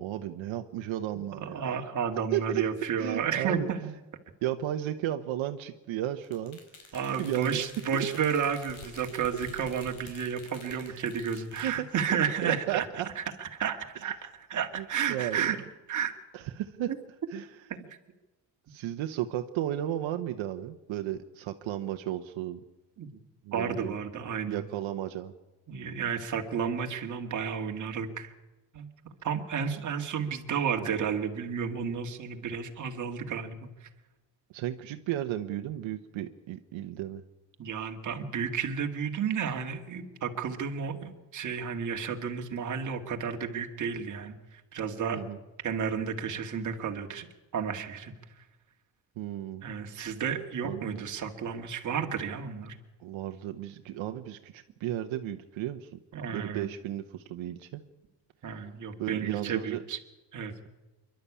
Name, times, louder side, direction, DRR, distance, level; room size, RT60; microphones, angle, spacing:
voice 1, 0.0-1.8 2.3-2.6 3.0-3.7 4.4-6.6 6.9-7.6 7.9-8.1 10.9-11.0 11.6-11.9 12.4-13.1 14.8-15.6 16.3-16.9 17.3-17.5 18.7-22.6 23.4-23.9 24.5-25.3 34.5-37.2 45.1-45.4 49.2-49.6 50.6-51.0 53.0-56.0 56.3-57.8 59.0-59.8, right 12 dB, 75° right, 7 dB, 1.2 m, -34 dB
voice 2, 1.1-3.9 6.9-12.9 13.2-15.6 15.9-16.1 17.7-17.8 23.0-23.1 23.5-24.6 25.7-28.3 28.7-28.9 29.2-33.7 37.6-45.2 45.6-47.3 47.5-48.1 49.6-52.8 56.1-56.7 58.4-60.0 60.3-60.5, right 7 dB, 40° right, 4 dB, 2.0 m, -32 dB
sound 1, 6.2-11.8, left 4 dB, 70° left, 4.7 m, -50 dB
27.5 x 12.0 x 8.4 m, 1.1 s
cardioid pair, 175°, 47 cm